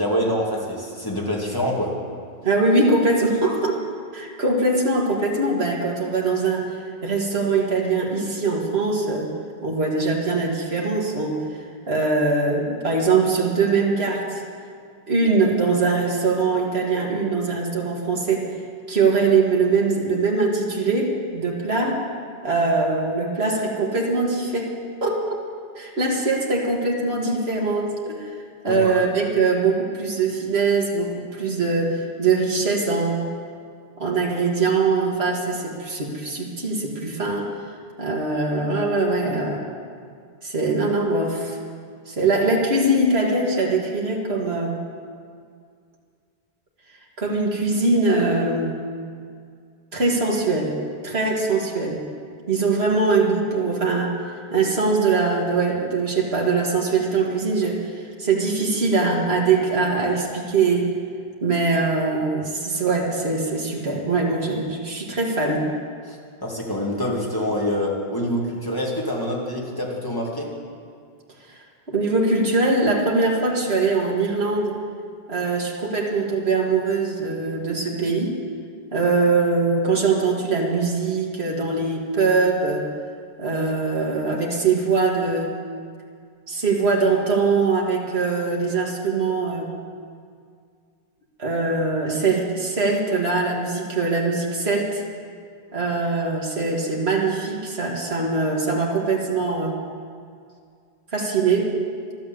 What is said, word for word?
Ouais, non, en fait, c'est deux plats différents, quoi. Ah oui, oui, complètement. Complètement, complètement. Ben, quand on va dans un restaurant italien ici en France, on voit déjà bien la différence. On, euh, par exemple, sur deux mêmes cartes, une dans un restaurant italien, une dans un restaurant français, qui aurait les, le, même, le même intitulé de plat, euh, le plat serait complètement différent. L'assiette serait complètement différente. Euh, avec euh, beaucoup plus de finesse, beaucoup plus de, de richesse en, en ingrédients. Enfin, c'est plus, plus subtil, c'est plus fin. Euh, ouais, ouais, ouais. Euh, c'est non, non, bon, c'est la, la cuisine italienne, je la décrirais comme euh, comme une cuisine euh, très sensuelle, très sensuelle. Ils ont vraiment un goût pour, enfin, un sens de la, de, ouais, de, je sais pas, de la sensualité en cuisine. Je, C'est difficile à, à, à, à expliquer, mais euh, c'est ouais, super. Ouais, bon, je, je suis très fan. Ah, c'est quand même top, justement. Et euh, au niveau culturel, est-ce que tu as un autre pays qui t'a plutôt marqué? Au niveau culturel, la première fois que je suis allée en Irlande, euh, je suis complètement tombée amoureuse de, de ce pays. Euh, quand j'ai entendu la musique dans les pubs, euh, avec ces voix de... ces voix d'antan avec euh, des instruments euh, euh, celtes, celte, là, la musique, la musique celte, euh, c'est magnifique, ça, ça m'a ça complètement euh, fascinée.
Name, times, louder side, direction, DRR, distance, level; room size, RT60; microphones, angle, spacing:
voice 1, 0.0-2.0 28.7-29.0 66.1-70.5, equal, 20° left, -3 dB, 2.5 m, -26 dB
voice 2, 2.4-3.8 4.1-6.7 7.0-9.3 9.6-11.4 11.9-14.4 15.1-18.5 18.9-22.0 22.4-24.7 25.0-25.3 25.8-28.3 28.6-33.3 34.0-37.5 38.0-39.6 40.4-41.6 42.1-44.8 47.2-48.8 49.9-52.0 52.5-54.1 54.5-60.9 61.4-65.7 71.5-71.6 71.9-74.8 75.3-78.4 78.9-82.9 83.4-85.5 86.5-89.7 91.4-95.0 95.7-99.8 101.1-101.8, right 3 dB, 80° right, -2 dB, 2.2 m, -22 dB
13.0 x 12.0 x 7.7 m, 2.1 s
omnidirectional pair, 1.1 m